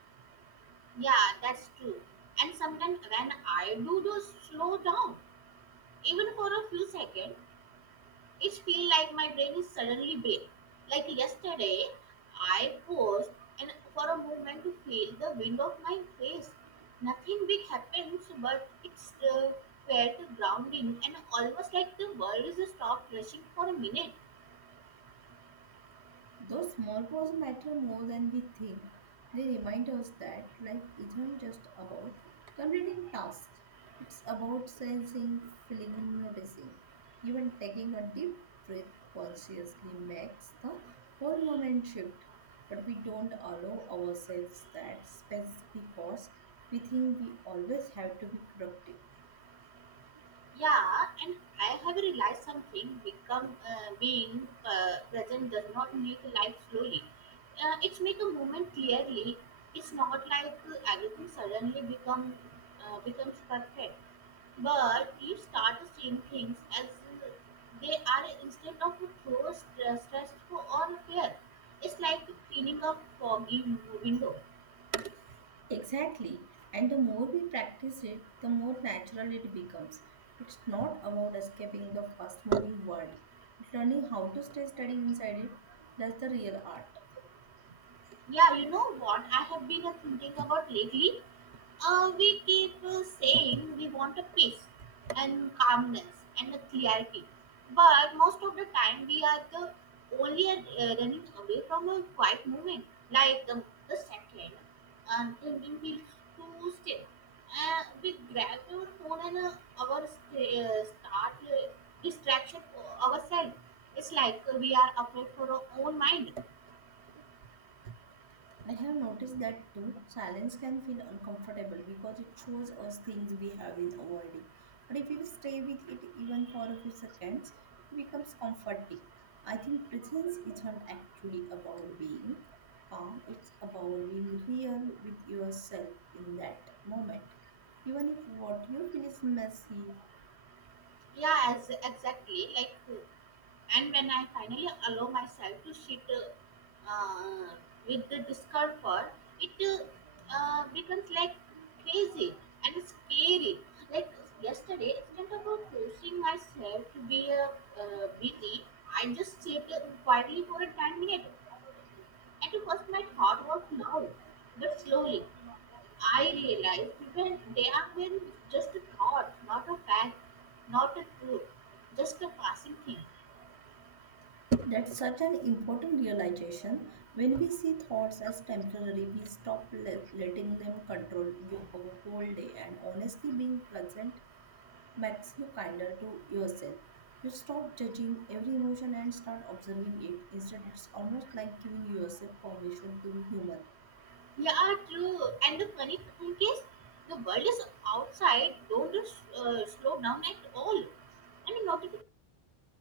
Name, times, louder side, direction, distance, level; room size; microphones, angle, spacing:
voice 1, 1.0-1.6 1.8-1.9 2.4-4.2 4.5-5.1 6.0-7.3 8.4-10.4 10.9-11.9 12.4-13.2 13.6-13.7 14.0-14.6 14.9-16.4 17.0-18.6 19.2-19.5 19.9-20.1 20.4-24.1 50.6-51.3 51.6-53.0 53.3-57.0 57.6-59.3 59.9-62.3 62.8-63.9 64.6-67.3 67.8-68.9 69.3-70.3 70.5-71.3 71.8-72.2 72.5-73.0 73.2-74.3 74.9-75.0 82.5-82.6 88.3-91.1 91.8-94.5 95.2-96.0 96.4-97.2 97.8-99.7 100.1-101.2 101.5-102.8 103.1-103.6 103.9-104.5 105.1-106.0 106.4-107.0 107.5-109.5 109.8-110.1 110.3-110.9 111.1-111.7 112.0-112.5 112.8-113.5 114.0-116.3 141.2-143.0 143.7-145.5 145.9-146.2 146.9-147.5 147.9-148.2 148.5-149.1 149.6-149.8 150.3-151.3 151.9-152.3 152.6-152.7 153.1-153.5 153.9-154.0 154.4-158.6 158.9-161.2 162.4-164.1 164.6-165.2 166.0-168.7 169.0-170.1 170.7-171.4 172.0-172.9 174.5-174.6 194.4-196.6 197.1-197.6 197.8-199.0 199.3-200.9 201.5-202.0, right 6 dB, 75° right, 1.1 m, -31 dB
voice 2, 26.4-29.0 29.3-33.5 34.0-36.8 37.2-42.2 42.7-46.3 46.7-49.0 55.9-56.0 62.7-62.9 65.5-65.7 72.0-72.1 75.7-80.0 80.4-83.2 83.6-86.9 118.6-124.5 124.9-127.5 127.9-129.0 129.4-132.5 132.9-137.3 137.8-140.1 149.0-149.1 150.2-150.4 151.5-151.7 152.1-152.4 154.7-155.7 157.9-158.0 158.3-158.4 161.5-162.1 164.5-164.9 165.4-165.9 167.4-167.5 172.9-173.1 174.7-184.1 185.0-186.8 187.2-193.7, right 6 dB, 30° right, 0.6 m, -37 dB
14.0 x 12.5 x 2.9 m
omnidirectional pair, 1.1 m